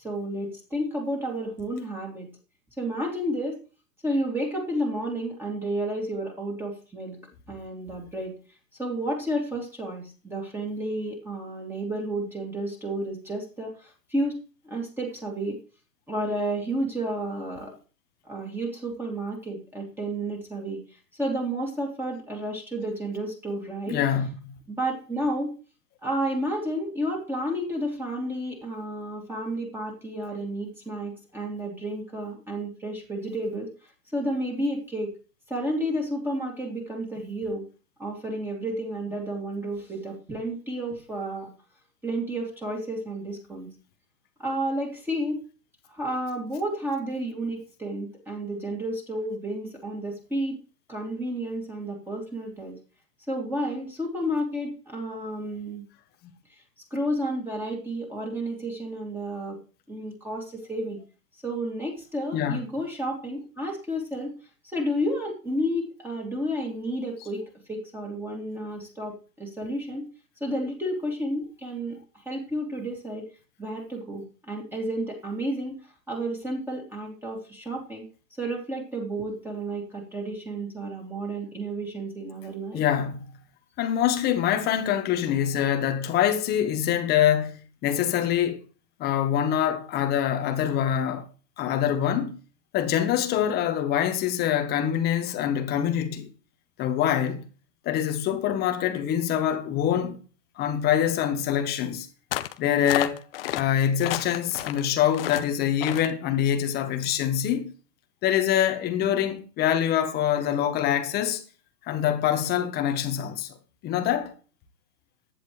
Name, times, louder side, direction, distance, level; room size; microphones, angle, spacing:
voice 1, 0.0-2.3 2.8-3.6 4.0-7.2 7.5-8.3 8.8-14.4 14.6-15.6 16.1-17.8 18.2-24.0 24.7-25.5 26.0-33.7 34.1-35.1 35.5-37.7 38.0-41.5 42.0-43.7 44.4-45.4 45.9-50.6 50.9-52.8 53.3-55.9 56.5-56.6 56.9-59.6 59.9-61.0 61.4-64.3 64.6-70.1 70.4-73.2 73.6-78.0 78.4-82.8, right 1 dB, 5° right, 3.1 m, -31 dB
voice 2, 23.9-24.5 62.3-62.6 82.7-83.3 83.8-88.6 89.0-91.3 91.6-92.4 92.7-96.3 96.8-97.4 97.8-100.2 100.6-102.1 102.6-103.2 103.5-107.7 108.2-111.4 111.8-113.5 113.8-114.3, left 10 dB, 20° left, 1.4 m, -25 dB
sound 1, 102.3-102.6 102.9-103.6 104.0-104.8 105.1-105.5 105.8-106.1, left 13 dB, 35° left, 0.7 m, -31 dB
15.5 x 11.0 x 3.4 m
hypercardioid pair, 145°, 50 cm